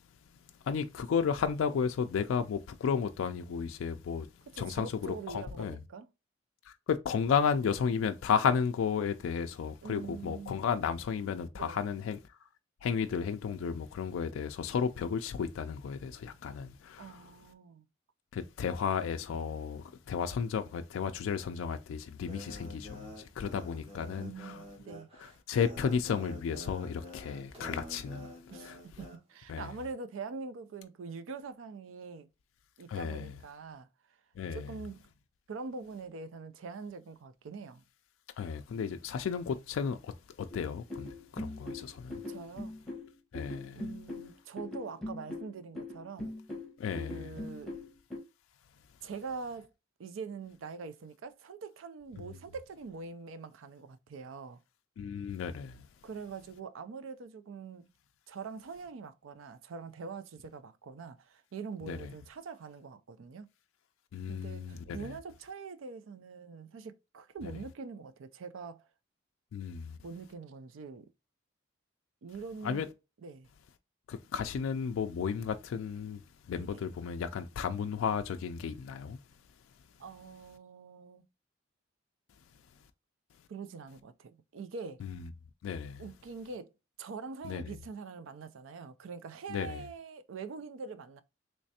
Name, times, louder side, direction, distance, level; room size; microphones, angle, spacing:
voice 1, 0.6-4.3 4.6-5.8 6.7-12.2 12.8-17.2 18.3-24.6 25.2-28.3 28.6-28.8 29.5-29.7 32.9-33.3 34.4-34.7 38.4-40.1 40.4-42.2 43.3-43.8 46.8-47.3 55.0-55.8 61.9-62.0 64.1-65.1 67.4-67.5 69.5-70.0 72.6-72.9 74.1-76.2 76.5-79.2 85.0-85.2 85.6-86.0 87.4-87.6 89.5-89.8, left 6 dB, 75° left, 0.3 m, -33 dB
voice 2, 4.5-6.1 7.6-7.7 9.8-10.6 11.5-11.8 17.0-17.8 19.3-19.5 24.2-25.1 28.5-32.3 32.8-33.9 34.5-35.1 35.5-37.8 39.5-39.6 42.3-42.7 43.7-46.4 47.0-47.8 49.0-49.7 50.0-54.6 56.0-57.9 58.3-63.5 64.3-68.9 70.0-71.1 72.2-72.9 73.2-73.5 76.5-76.9 80.0-81.3 83.5-85.0 86.0-86.7 87.0-91.2, right 4 dB, 75° right, 0.4 m, -44 dB
sound 1, 22.2-29.2, equal, 30° right, 1.4 m, -48 dB
sound 2, 40.5-48.2, left 2 dB, ahead, 1.1 m, -41 dB
3.2 x 3.2 x 2.7 m
head